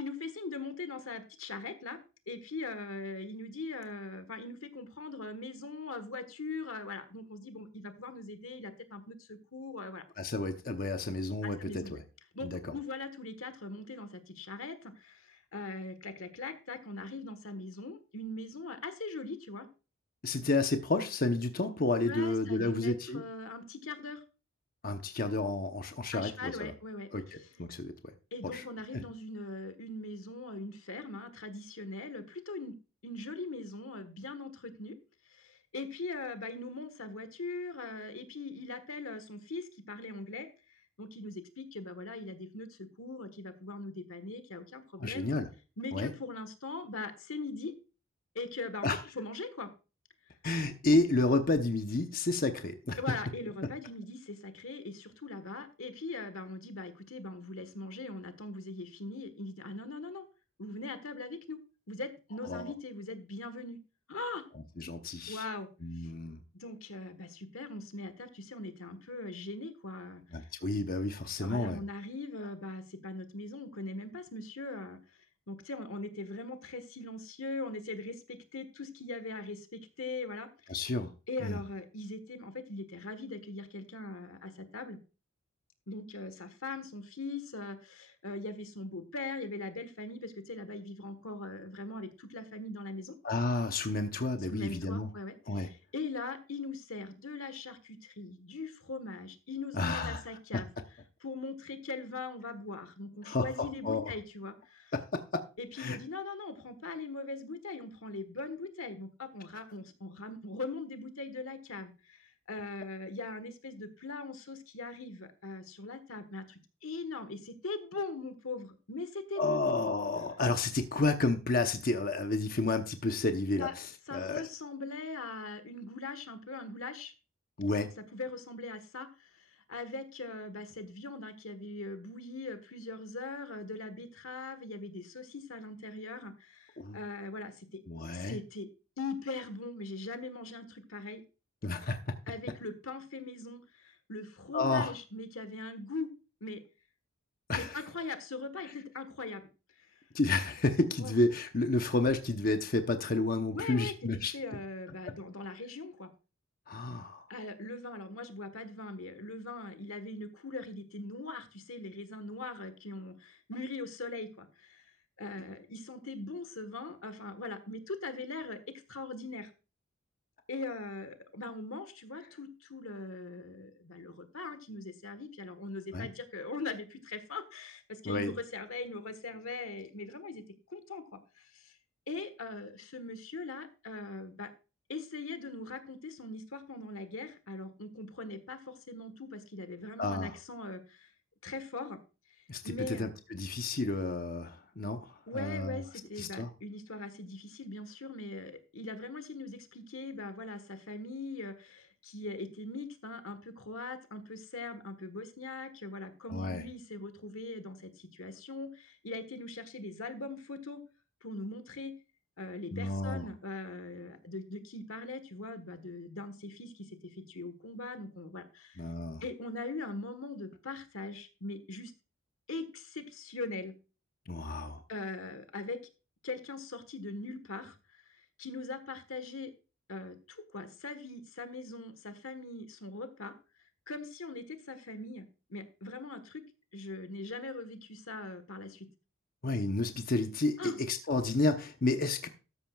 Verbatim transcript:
Il nous fait signe de monter dans sa petite charrette là et puis euh, il nous dit, enfin euh, il nous fait comprendre maison, voiture, euh, voilà. Donc on se dit bon, il va pouvoir nous aider, il a peut-être un pneu de secours, euh, voilà. À sa ouais, ouais, à sa maison, ouais, peut-être, ouais. Donc d'accord. Nous voilà tous les quatre montés dans sa petite charrette, euh, clac, clac, clac, tac, on arrive dans sa maison, une maison assez jolie, tu vois. C'était assez proche? Ça a mis du temps pour aller Ouais, de ça de là où vous devait être étiez? euh, un petit quart d'heure. Un petit quart d'heure en en ch en À charrette, bon cheval, ça va. ouais, ouais, ouais. OK, donc ça doit être, ouais, Et donc proche. on arrive dans une, heu, une maison, heu, une ferme, hein, traditionnelle, plutôt une une jolie maison, heu, bien entretenue. Et puis, heu, bah, il nous montre sa voiture, heu, et puis il appelle, heu, son fils qui parlait anglais. Donc il nous explique que, bah, voilà, il a des pneus de secours, qu'il va pouvoir nous dépanner, qu'il y a aucun Ah problème, génial! mais que Ouais. pour l'instant, bah, c'est midi et que, bah, en fait, il faut manger, quoi. Et le repas du midi, c'est sacré. Voilà et le repas du midi, c'est sacré et surtout là-bas et puis, heu, bah, on dit: «Bah, écoutez, bah, on vous laisse manger, on attend que vous ayez fini». Il dit: «Ah non, non, non, non, vous venez à table avec nous. Vous êtes nos Oh, invités, vous êtes bienvenus». oh, c'est gentil. Waouh! Mmh. Donc, heu, bah, super, on se met à table, tu sais, on était un peu, heu, gênés, quoi, heu. Ah t oui, bah, oui, forcément, Voilà, ouais. on arrive, heu, bah, c'est pas notre maison, on connaît même pas ce monsieur, heu, donc tu sais, on on était vraiment très silencieux, on essayait de respecter tout ce qu'il y avait à respecter, voilà. Bien sûr. Et Mmh. alors, heu, ils étaient en fait, il était ravi d'accueillir quelqu'un, heu, à sa table. Donc, heu, sa femme, son fils, heu heu, il y avait son beau-père, il y avait la belle famille parce que tu sais, là-bas, ils vivent encore, heu, vraiment avec toute la famille dans la maison. Ah, sous le même toit, bah, Sous le oui, même toit, évidemment. ouais, ouais. Ouais. Et là, il nous sert de la charcuterie, du fromage, il nous emmène à sa cave pour montrer quel vin on va boire. Donc on choisit les bouteilles, tu vois? Et puis il nous dit: «Non, non, non, on prend pas les mauvaises bouteilles, on prend les bonnes bouteilles». Donc hop, on ra on s on ram on remonte des bouteilles de la cave. Heu, il y a un espèce de plat en sauce qui arrive, heu, sur la table, mais un truc énorme et c'était bon, mon pauvre, mais c'était bon. Oh! Alors c'était quoi comme plat? C'était, heu, vas-y, fais-moi un petit peu saliver là. Ça ça Heu, ressemblait à une goulash un peu, un goulash. ouais, Ça pouvait ressembler à ça avec, heu, bah, cette viande, hein, qui avait, heu, bouilli, heu, plusieurs heures, heu, de la betterave, il y avait des saucisses à l'intérieur. ou Heu, voilà, c'était ouais. c'était hyper bon, mais j'ai jamais mangé un truc pareil. Avec le pain fait maison, le Oh! fromage, mais qui avait un goût, mais mais incroyable, ce repas était incroyable. Qui qui Voilà. devait le le fromage qui devait être fait pas très loin non Ouais, plus, ouais, qui était fait, j'imagine. heu, bah, dans dans la région, quoi. Ah, le vin, alors moi je bois pas de vin, mais, heu, le vin, il avait une couleur, il était noir, tu sais, les raisins noirs, heu, qui ont mûri au soleil, quoi. Heu, il sentait bon ce vin, enfin voilà, mais tout avait l'air, heu, extraordinaire. Et heu, bah, on mange, tu vois, tout tout le bah, le repas, hein, qui nous est servi. Puis alors, on n'osait pas Ouais, dire qu'on n'avait plus très faim parce qu'ils nous ouais. resservaient, ils nous resservaient et mais vraiment, ils étaient contents, quoi. Et heu, ce monsieur-là, heu, bah, essayait de nous raconter son histoire pendant la guerre. Alors, on comprenait pas forcément tout parce qu'il avait vraiment un Ah, accent, heu, très fort. c'était Mais peut-être un heu, petit peu difficile, heu, non? ouais, Heu, ouais, cette c'était, bah, histoire? une histoire assez difficile, bien sûr, mais heu, il a vraiment essayé de nous expliquer, bah, voilà, sa famille, heu, qui, heu, était mixte, hein, un peu croate, un peu serbe, un peu bosniaque, heu, voilà, comment Ouais. lui, il s'est retrouvé dans cette situation. Il a été nous chercher des albums photos pour nous montrer, heu, les Non. personnes, heu, de de qui il parlait, tu vois? Bah, de d'un de ses fils qui s'était fait tuer au combat, donc on voilà. Non. Et on a eu un moment de partage, mais juste exceptionnel. Waouh! Heu, avec quelqu'un sorti de nulle part, qui nous a partagé, heu, tout quoi, sa vie, sa maison, sa famille, son repas, comme si on était de sa famille. Mais vraiment un truc, je n'ai jamais revécu ça, heu, par la suite. Ouais, une hospitalité e extraordinaire, mais est-ce que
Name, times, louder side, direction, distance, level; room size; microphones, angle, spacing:
voice 1, 0.0-2.0 2.3-10.0 11.4-12.0 12.3-19.7 22.0-24.2 26.1-27.6 28.3-32.8 33.0-35.0 35.3-40.5 41.0-45.3 45.8-47.7 48.3-48.9 49.1-49.7 53.0-60.2 60.6-61.6 61.9-63.8 64.1-64.5 65.3-65.7 66.0-66.1 66.6-70.5 71.4-75.0 75.5-80.5 81.3-85.0 85.9-93.1 94.4-100.7 101.2-104.9 105.6-119.6 123.6-123.7 124.1-127.1 128.0-137.8 138.1-138.7 139.0-141.2 142.3-146.1 146.4-146.6 147.5-149.5 149.8-149.9 151.0-151.2 153.5-156.1 157.3-164.8 165.2-169.5 170.5-180.4 180.7-181.7 182.1-184.5 184.9-191.1 191.4-192.0 192.6-193.1 195.3-210.8 211.2-211.9 212.4-218.8 219.2-221.9 222.5-223.8 224.9-225.8 226.2-227.8 228.1-229.5 229.9-233.3 233.9-235.2 235.5-236.4 236.7-238.9 240.6-240.8, left 3 dB, 85° left, 1.4 m, -41 dB
voice 2, 10.2-12.0 12.4-12.7 20.2-23.2 24.8-26.7 27.1-27.9 28.5-28.6 45.0-45.5 45.9-46.1 48.8-49.0 50.4-53.1 62.4-62.7 64.8-65.4 65.8-66.4 70.3-71.8 80.7-81.1 81.4-81.6 93.2-95.1 95.5-95.7 99.7-100.2 100.5-100.6 103.2-104.1 104.9-105.2 105.8-106.0 119.4-124.4 127.6-127.9 136.8-137.0 137.9-138.4 141.6-142.0 144.5-144.9 147.5-147.8 150.1-154.4 155.1-155.2 156.7-157.3 175.9-176.1 178.0-178.3 190.0-190.3 192.5-195.8 196.2-196.5 206.3-206.6 212.7-213.3 218.8-219.2 224.3-224.8 239.4-242.3, left 2 dB, 45° left, 0.8 m, -31 dB
13.0 x 10.0 x 2.4 m
head